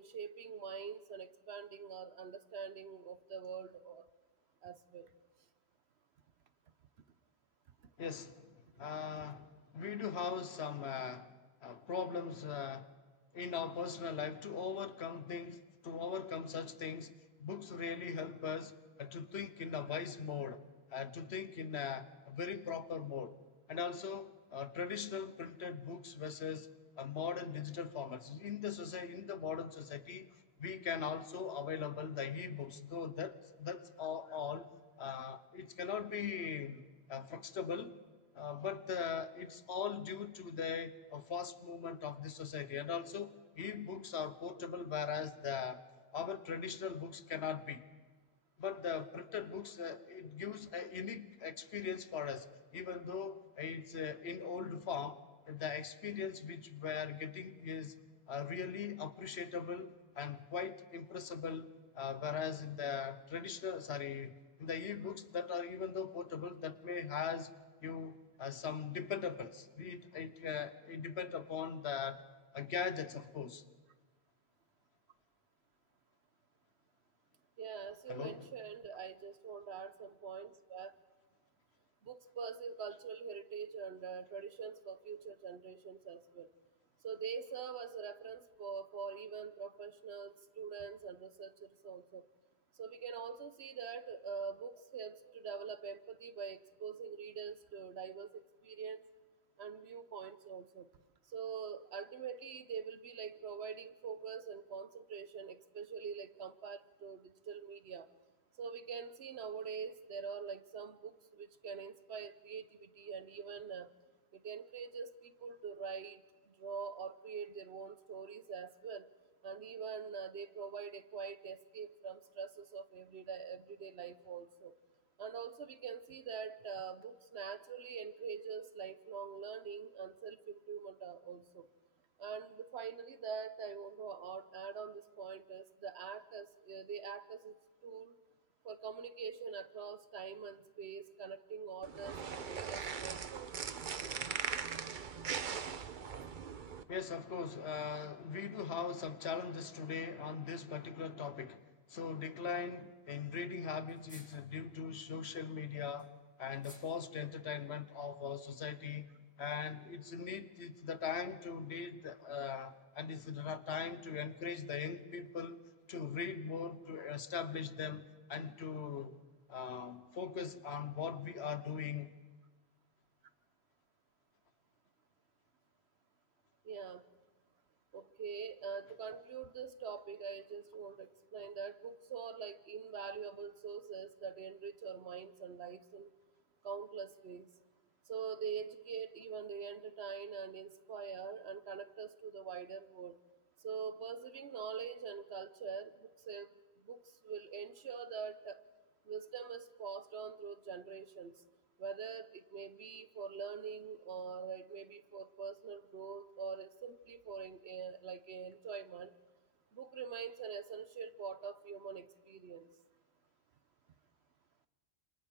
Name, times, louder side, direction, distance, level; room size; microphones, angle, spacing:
voice 1, 0.0-4.1 4.6-5.1 77.6-81.0 82.0-86.5 87.0-92.2 92.8-99.0 99.6-100.9 101.3-108.1 108.6-113.9 114.3-119.1 119.4-124.7 125.2-131.7 132.2-137.6 137.8-138.1 138.6-143.6 176.6-177.0 177.9-186.1 186.6-187.5 188.1-193.1 193.6-198.6 199.1-201.4 201.8-209.1 209.7-212.7, right 6 dB, 80° right, 1.1 m, -44 dB
voice 2, 8.0-8.5 8.8-11.3 11.6-12.9 13.3-20.6 20.9-23.4 23.7-26.7 27.0-30.3 30.6-34.7 35.0-36.8 37.1-37.9 38.3-45.8 46.1-47.8 48.6-55.2 55.5-58.0 58.3-61.7 61.9-64.3 64.6-67.5 67.8-72.2 72.5-73.6 78.1-78.5 146.9-151.6 151.9-156.1 156.4-159.1 159.4-165.6 165.9-169.1 169.5-172.1, left 6 dB, 80° left, 1.2 m, -40 dB
sound 1, 141.8-146.8, right 6 dB, 50° right, 0.9 m, -40 dB
sound 2, 153.9-154.8 155.4-157.5, equal, 5° left, 2.3 m, -60 dB
29.5 x 27.0 x 3.7 m
omnidirectional pair, 1.1 m